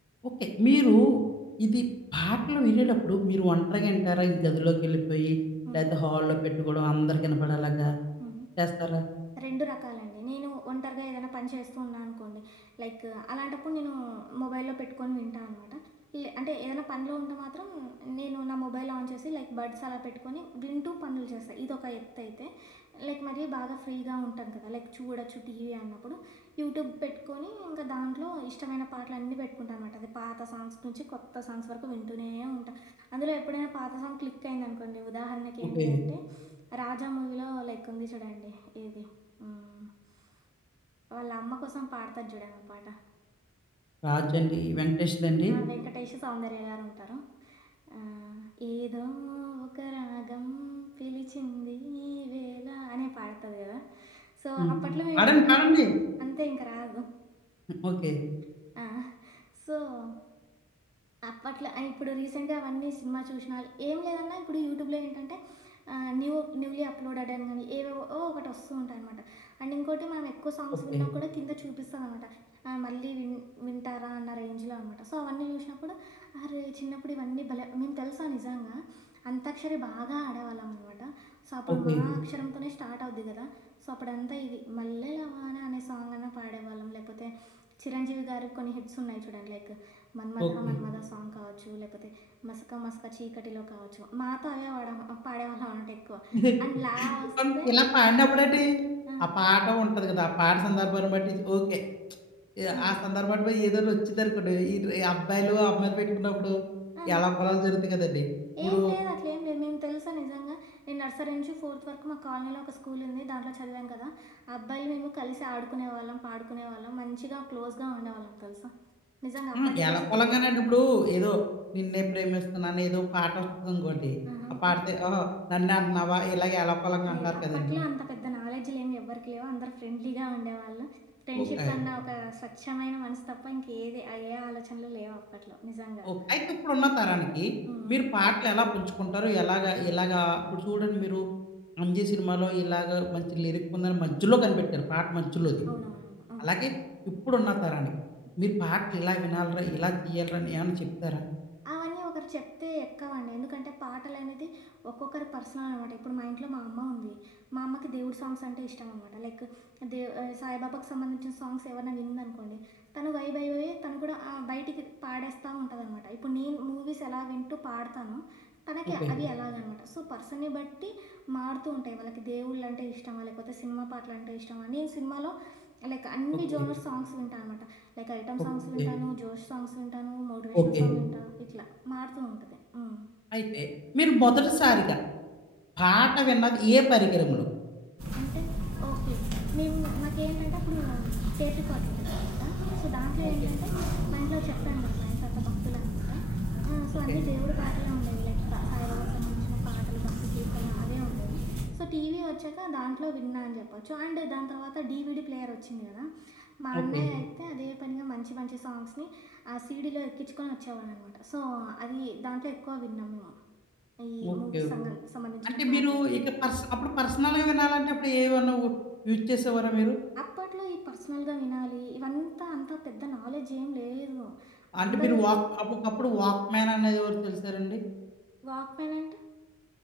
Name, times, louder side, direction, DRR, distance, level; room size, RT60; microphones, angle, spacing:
voice 1, 0.4-1.2 1.6-1.8 2.1-5.4 5.7-8.0 8.6-9.0 35.7-36.0 44.0-45.5 54.6-54.8 55.2-55.9 57.8-58.2 70.9-71.1 81.7-82.0 90.4-90.8 96.3-96.6 97.0-97.1 97.4-98.8 99.2-101.8 102.6-106.6 107.1-108.3 108.6-108.9 119.5-121.4 121.7-124.2 124.6-127.7 131.3-131.7 136.0-137.5 137.9-141.3 141.8-145.6 146.4-146.7 147.3-147.9 148.4-151.2 169.0-169.1 176.5-176.6 178.7-178.9 180.5-180.9 183.3-183.7 183.9-185.0 185.8-187.4 193.2-193.5 197.1-197.2 206.7-207.1 214.2-214.7 215.4-218.7 219.0-220.0 224.7-227.8, left 1 dB, 20° left, 6 dB, 0.7 m, -26 dB
voice 2, 9.4-15.8 16.1-39.1 39.4-39.9 41.1-43.0 45.5-55.8 56.2-57.1 58.8-60.2 61.2-72.3 72.6-97.7 99.1-99.3 102.7-103.0 107.0-107.2 108.6-118.7 119.2-120.4 124.3-124.8 127.1-130.9 131.3-136.1 137.7-138.1 145.7-146.5 151.6-183.1 188.1-188.5 188.8-189.3 189.5-213.3 214.0-216.0 220.2-225.3 228.4-229.2, right 2 dB, 15° right, 5 dB, 0.4 m, -37 dB
sound 1, 188.0-201.6, equal, 75° right, 1.6 m, -31 dB
6.5 x 5.4 x 6.1 m, 1.3 s
head